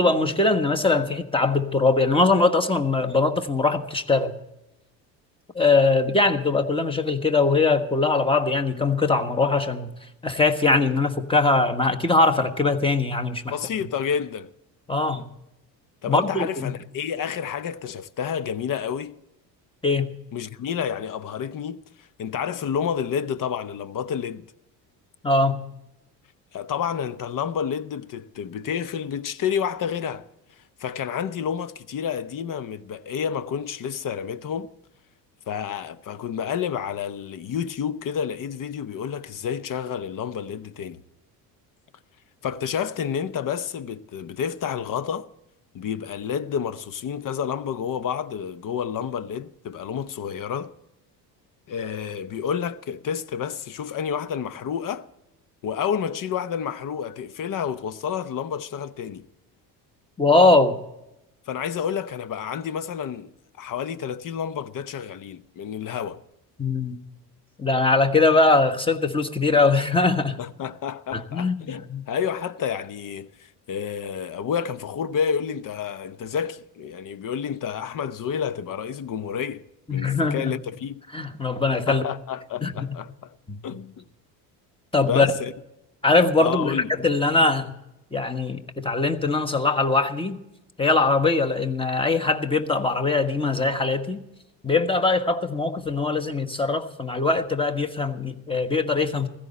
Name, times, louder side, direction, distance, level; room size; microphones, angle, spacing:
voice 1, 0.0-4.4 5.5-9.9 10.2-13.5 14.9-15.2 16.1-16.7 19.8-20.1 25.2-25.6 60.2-60.8 66.6-67.0 67.6-70.4 71.1-72.0 79.9-80.4 81.1-82.0 82.6-82.9 83.5-83.6 84.9-85.3 86.0-87.7 88.1-90.4 90.8-94.2 94.6-99.3, left 3 dB, 10° left, 1.3 m, -21 dB
voice 2, 13.5-14.5 16.0-19.1 20.3-24.5 26.5-30.3 30.8-34.7 35.5-41.0 42.4-45.3 45.7-50.7 51.7-55.1 55.6-59.3 61.5-63.3 63.6-66.2 70.4-81.0 81.9-83.3 83.6-84.0 85.0-85.5 86.4-86.9, left 7 dB, 40° left, 0.9 m, -29 dB
16.0 x 14.5 x 4.2 m
hypercardioid pair, 65°, 49 cm